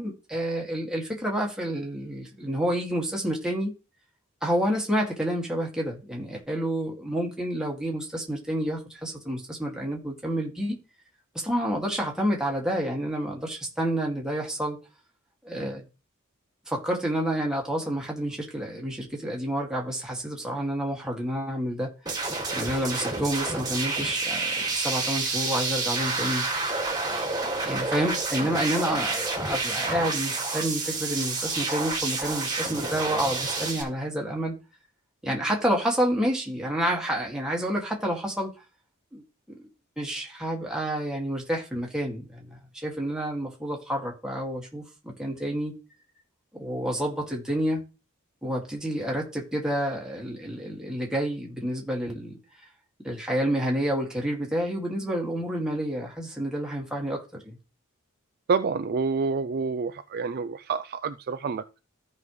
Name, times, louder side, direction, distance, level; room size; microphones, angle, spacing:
voice 1, 0.0-3.7 4.4-10.8 11.3-14.8 15.4-15.8 16.7-21.9 22.5-26.5 27.4-34.6 35.2-38.5 39.1-39.2 39.5-39.6 40.0-45.8 46.5-47.8 48.4-52.4 53.0-57.6, equal, 5° right, 2.2 m, -29 dB
sound 1, 22.1-33.8, right 3 dB, 20° right, 2.1 m, -29 dB
voice 2, 58.5-61.8, right 5 dB, 45° right, 0.4 m, -28 dB
14.5 x 5.4 x 3.2 m
head